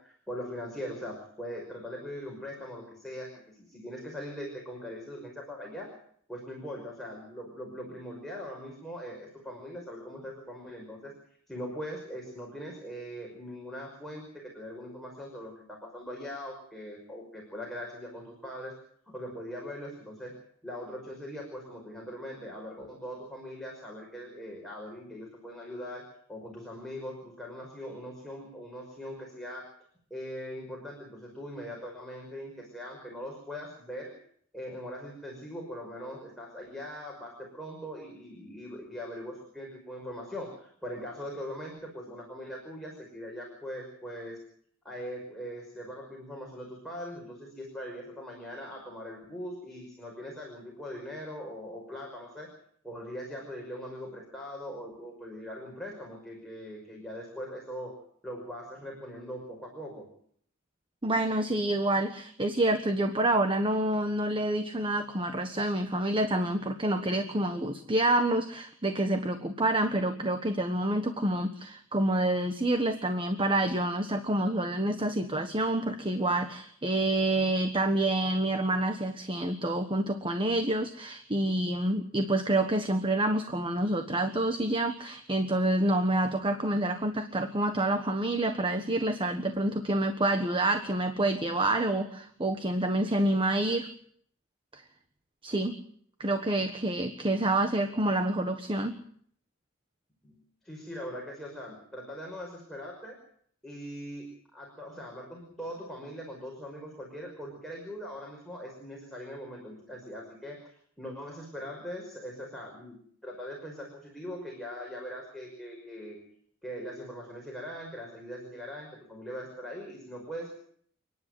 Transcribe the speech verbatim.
por lo financiero, o sea, puede tratar de pedir un préstamo, lo que sea, que si, si tienes que salir de, de con carencia de urgencia para allá, pues no importa, o sea, lo, lo, lo primordial ahora mismo eh, es tu familia, saber cómo está tu familia. Entonces, si no puedes, eh, si no tienes eh, ninguna fuente que te dé alguna información sobre lo que está pasando allá, o que, o que pueda quedarse ya con tus padres, o que podía verlos, entonces la otra opción sería, pues, como te dije anteriormente, hablar con toda tu familia, saber que, eh, a ver en qué ellos te pueden ayudar, o con tus amigos, buscar una opción, una opción, una opción que sea eh, importante. Entonces tú inmediatamente, que sea, aunque no los puedas ver eh, en horas intensivas, por lo menos estás allá, vas de pronto y, y, y, y averiguas cualquier tipo de información. Pero en caso de que obviamente pues una familia tuya se quede allá, pues, pues eh, eh, sepa cualquier información de tus padres, entonces sí esperarías hasta mañana a tomar el bus, y si no tienes algún tipo de dinero o, o plata, no sé, podrías ya pedirle a un amigo prestado, o, o pedir algún préstamo que, que, que ya después eso lo vas reponiendo poco a poco. Bueno, sí, igual, es cierto, yo por ahora no, no le he dicho nada como al resto de mi familia, también porque no quería como angustiarlos, de que se preocuparan, pero creo que ya es momento como, como de decirles también para yo no estar como sola en esta situación, porque igual eh, también mi hermana se accidentó junto con ellos y, y pues creo que siempre éramos como nosotras dos y ya. Entonces, no, me va a tocar comenzar a contactar como a toda la familia para decirles, a ver de pronto quién me puede ayudar, quién me puede llevar o, o quién también se anima a ir. Sí, creo que, que, que esa va a ser como la mejor opción. Sí, sí, la verdad que sí, o sea, tratar de no desesperarte y, actua- o sea, hablar con toda tu familia, con todos tus amigos, cualquier, cualquier ayuda ahora mismo es necesaria en el momento. Así, así que no desesperarte, es, es, o sea, tratar de pensar positivo, que ya, ya verás que, que, que, que las informaciones llegarán, que las ayudas llegarán, que tu familia va a estar ahí, y si no puedes,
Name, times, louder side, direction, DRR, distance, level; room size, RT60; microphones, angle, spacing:
voice 1, 0.0-5.9 6.3-18.8 19.1-20.3 20.6-29.7 30.1-34.1 34.5-44.4 44.8-52.5 52.8-60.1 100.2-100.3 100.6-103.2 103.6-116.2 116.6-120.5, equal, ahead, -1 dB, 5.6 m, -41 dB
voice 2, 61.0-93.9 94.7-94.8 95.4-95.8 96.2-99.0, right 1 dB, 25° right, 7 dB, 1.3 m, -28 dB
30.0 x 10.5 x 9.4 m, 0.63 s
head